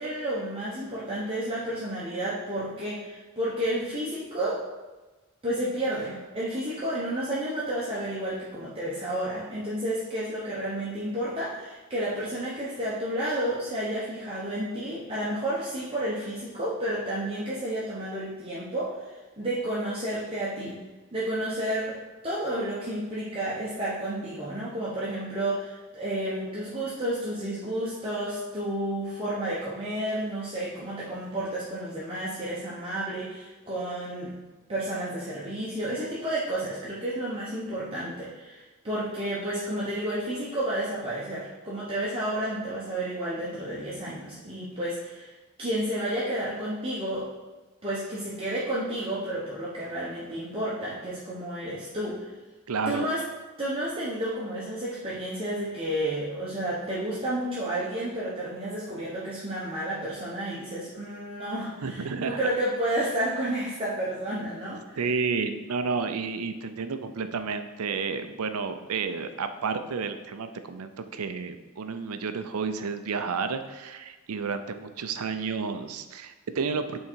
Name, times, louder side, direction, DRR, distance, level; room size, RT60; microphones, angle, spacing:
voice 1, 0.0-4.6 5.4-20.8 21.1-22.0 22.2-34.3 34.7-45.3 45.6-47.3 47.8-52.3 52.8-53.2 53.6-65.0, right 1 dB, 25° right, -8 dB, 1.0 m, -31 dB
voice 2, 52.7-53.1 61.8-62.4 65.0-77.0, right 5 dB, 80° right, 9 dB, 0.5 m, -31 dB
8.5 x 3.8 x 4.5 m, 1.2 s
head